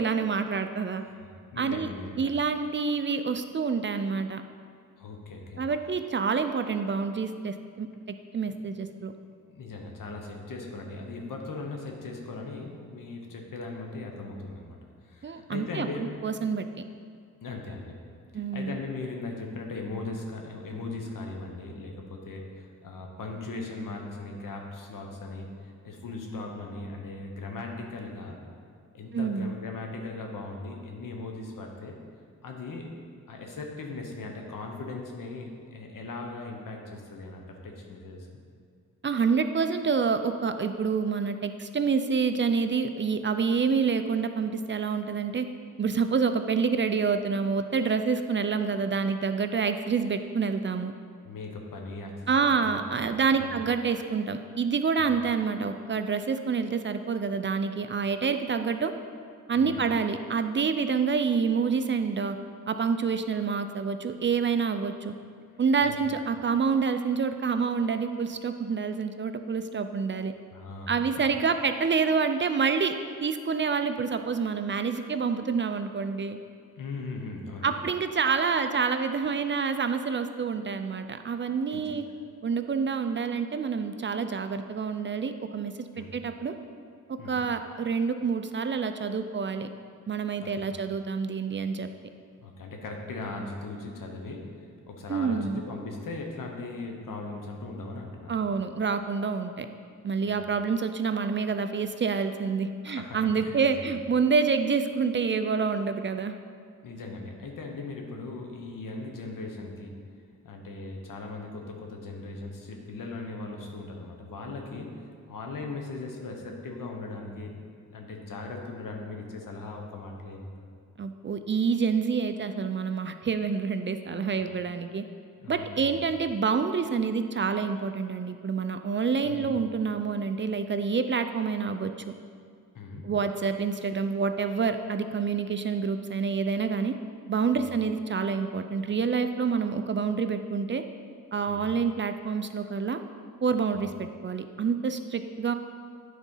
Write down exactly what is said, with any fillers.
ఇలానే మాట్లాడుతదా? అని ఇలాంటివి ఒస్తూ ఉంటాయన్నమాట. ఓకే. ఓకే. కాబట్టి చాలా ఇంపార్టెంట్ బౌండరీస్ టెక్స్ట్ టెక్స్ట్ మెసేజెస్‌లో. నిజంగా చాలా సెట్ చేసుకోవాలండి. అది ఎవరితోనన్నా సెట్ చేసుకోవాలని మీరు చెప్పేదాన్ని బట్టి అర్థమవుతుందనమాట. హ్మ్. అయితే అంతే అండి అప్పుడు పర్సన్ బట్టి. అంతే అండి. అయితే హ్మ్. అండి మీరిందాక చెప్పినట్టు ఎమోజిస్ కా ఎమోజిస్ కానివ్వండి, లేకపోతే ఆహ్, పంక్చుయేషన్ మార్క్స్ అని, క్యాప్స్ లాక్స్ అని, ఫుల్ స్టాప్‌లని అంటే గ్రామాటికల్‌గా ఎంత గ్రా హ్మ్. గ్రామాటికల్‌గా బావుండి ఎన్ని ఎమోజిస్ వాడితే అది ఆ అసర్టివ్‌నెస్‌ని అంటే కాన్ఫిడెన్స్‌ని ఎ ఎలాగా ఇంపాక్ట్ చేస్తది అని అంటారు టెక్స్ట్ మెసేజెస్? ఆ! హండ్రెడ్ పర్సెంట్ ఒక ఇప్పుడు మన టెక్స్ట్ మెసేజ్ అనేది ఈ అవి ఏమీ లేకుండా పంపిస్తే ఎలా ఉంటదంటే, ఇప్పుడు సపోజ్ ఒక పెళ్ళికి రెడీ అవుతున్నాము. ఉత్త డ్రెస్ ఏసుకొని ఎళ్ళం కదా! దానికి తగ్గట్టు యాక్సెసరీస్ పెట్టుకొనెళ్తాము. మేకప్ అని, ఆ! యాక్సెసరీస్ అని ఆహ్, దానికి అవునండి. తగ్గట్టేసుకుంటాం. ఇది గూడా అంతే అనమాట. ఒక్క డ్రెస్ ఏసుకొనెళ్తే సరిపోదు గదా! దానికి ఆ ఎటైర్‌కి తగ్గట్టు అన్నీ హ్మ్. పడాలి. అదే విధంగా ఈ ఎమోజిస్ అండ్ ఆ పంక్చుయేషనల్ మార్క్స్ అవ్వచ్చు, ఏవైనా అవ్వచ్చు. ఉండాల్సిన చో ఆ కామా ఉండాల్సిన చోట కామా ఉండాలి. ఫుల్ స్టాప్ ఉండాల్సిన చోట ఫుల్ స్టాప్ ఉండాలి. అవి ఆ! సరిగ్గా పెట్టలేదు అంటే మళ్ళీ తీసుకునే వాళ్ళు ఇప్పుడు సపోజ్ మనం మేనేజర్‌కే పంపుతున్నామనుకోండి హ్మ్. హ్మ్. హ్మ్. అవునండి. అప్పుడింక చాలా, చాలా విధమైన సమస్యలొస్తూ ఉంటాయన్నమాట. అవన్నీ నిజంగా. ఉండకుండా ఉండాలంటే మనం చాలా జాగ్రత్తగా ఉండాలి. ఒక మెసేజ్ హ్మ్. పెట్టేటప్పుడు ఒక హ్మ్. రెండుకి మూడు సార్లు అలా చదువుకోవాలి. మనమైతే ఓకే. ఎలా చదువుతాం దీన్ని అని చెప్పి. ఓకే. అంటే కరెక్ట్‌గా ఆచితూచి చదివి, ఒకసారి హ్మ్. ఆలోచించి పంపిస్తే ఎట్లాంటి ప్రాబ్లమ్స్ అంటూ ఉండవని అంటున్నారు. అవును. రాకుండా ఉంటాయి. మళ్ళీ ఆ ప్రాబ్లమ్స్ వచ్చినా మనమే గదా! ఫేస్ చేయాల్సింది. అందుకే నిజంగా. ముందే చెక్ జేసుకుంటే ఏ గోల ఉండదు కదా! నిజంగండి. అయితే అండి మీరిప్పుడు ఈ యంగ్ జనరేషన్‌కి అంటే చాలామంది కొత్త కొత్త జనరేషన్స్ చి పిల్లలు అనేవాళ్ళు వస్తూ ఉంటారనమాట. వాళ్ళకి ఆన్‌లైన్ మెసేజెస్‌లో అసర్టివ్‌గా ఉండడానికి అంటే జాగ్రత్తగా ఉండడానికి మీరిచ్చే సలహా ఒక్క మాటలో ఏముంటది? అబ్బో! ఈ జెన్‌జీ అయితే అసలు మన మాటే వినరండి సలహా ఇవ్వడానికి. But okay. ఏంటంటే బౌండరీస్ అనేది చాలా ఇంపార్టెంట్ అండి. ఇప్పుడు మన ఆన్‌లైన్‌లో హ్మ్. ఉంటున్నాము అనంటే లైక్ అది ఏ ప్లాట్‌ఫార్మ్ అయినా అవ్వచ్చు. హ్మ్. వాట్సాప్, ఇన్‌స్టాగ్రామ్ వాటెవర్ అది కమ్యూనికేషన్ గ్రూప్స్ అయినా ఏదైనా గానీ బౌండరీస్ హ్మ్. అనేది చాలా ఇంపార్టెంట్. రియల్ లైఫ్‌లో మనం ఒక బౌండరీ పెట్టుకుంటే ఆ హ్మ్. ఆన్‌లైన్ ప్లాట్‌ఫార్మ్స్‌లో కల్లా నాలుగు బౌండరీస్ పెట్టుకోవాలి. అంత స్ట్రిక్ట్‌గా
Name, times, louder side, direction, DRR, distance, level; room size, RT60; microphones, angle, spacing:
voice 1, 0.0-1.0 1.6-1.9 2.2-4.4 5.6-7.9 8.3-9.1 15.2-16.7 18.3-18.8 29.1-29.5 39.0-45.5 45.8-50.9 52.3-58.9 59.5-62.4 62.7-65.1 65.6-70.3 70.9-72.9 73.2-76.4 77.6-82.0 82.4-86.5 87.1-89.7 90.1-91.9 95.1-95.6 98.3-99.7 100.0-106.4 121.0-125.0 125.5-131.9 133.0-137.0 137.3-140.8 141.3-143.0 143.4-145.5, right 5 dB, 35° right, 8 dB, 0.4 m, -27 dB
voice 2, 1.1-2.3 5.0-5.7 9.5-14.8 15.0-16.1 17.4-18.0 18.3-28.4 28.9-31.9 32.4-32.9 33.3-38.3 51.2-52.3 52.6-53.6 55.0-55.1 59.5-59.9 65.8-66.0 70.5-71.2 76.8-77.8 81.7-82.0 85.9-86.2 87.2-87.4 90.4-90.8 92.4-94.5 94.9-98.5 100.2-100.3 102.9-103.9 106.8-110.0 110.4-114.9 115.3-120.5 125.4-126.0 129.2-129.5 132.7-133.0 137.5-137.7 141.5-141.7, left 3 dB, 75° left, 2 dB, 1.1 m, -39 dB
9.5 x 4.0 x 5.6 m, 2.2 s
cardioid pair, 80°, 32 cm